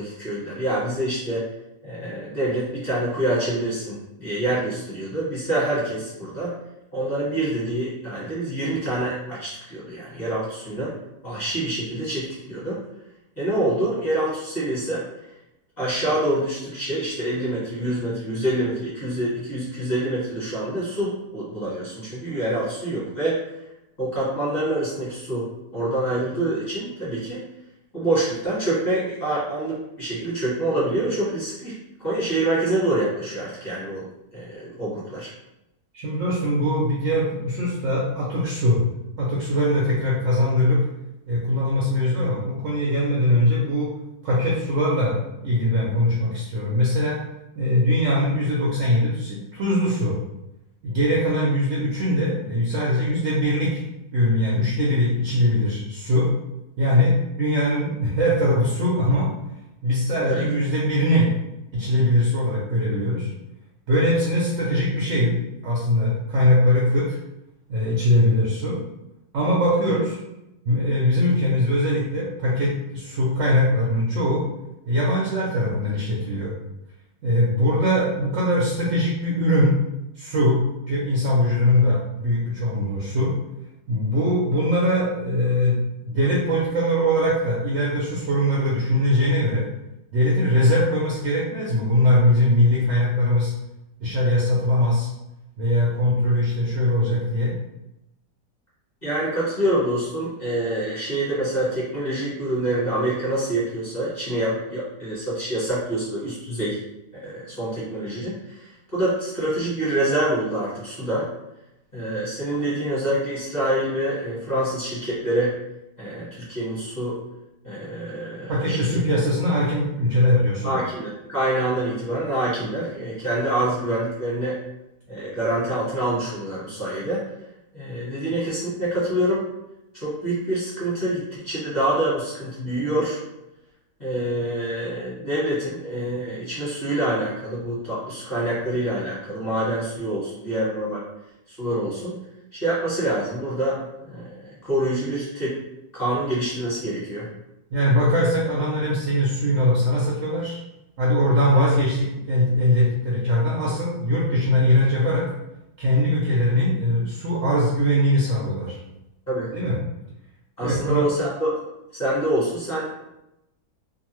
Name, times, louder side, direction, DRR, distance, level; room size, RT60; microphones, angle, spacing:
voice 1, 0.0-1.4 1.8-6.5 6.9-10.9 11.2-12.8 13.4-15.0 15.8-23.4 24.0-25.5 25.7-27.4 27.9-34.1 34.3-35.3 60.2-60.4 69.9-70.0 99.0-106.8 107.1-108.7 108.9-111.3 111.9-115.6 116.0-117.2 117.6-118.8 119.1-119.2 120.6-124.6 125.1-127.2 127.7-129.4 129.9-133.2 134.0-141.0 141.5-142.2 142.5-143.8 144.1-145.6 145.9-147.3 151.5-151.6 159.3-159.5 160.6-161.6 161.9-162.8, right 1 dB, 30° left, -9 dB, 1.1 m, -26 dB
voice 2, 35.9-38.8 39.2-40.8 41.3-43.9 44.2-45.2 45.4-47.2 47.6-50.2 50.8-53.8 54.1-56.3 56.8-59.3 59.8-61.3 61.7-63.3 63.9-65.4 65.6-67.2 67.7-68.8 69.3-70.2 70.6-74.5 74.9-76.5 77.2-79.8 80.2-80.6 80.9-83.3 83.9-85.8 86.0-89.6 90.1-93.5 94.0-95.1 95.6-97.5 118.5-120.8 147.7-150.6 151.0-155.3 155.8-158.8 159.5-159.8 160.6-161.0, left 1 dB, 65° right, -5 dB, 0.8 m, -21 dB
2.7 x 2.3 x 3.0 m, 0.90 s
omnidirectional pair, 1.8 m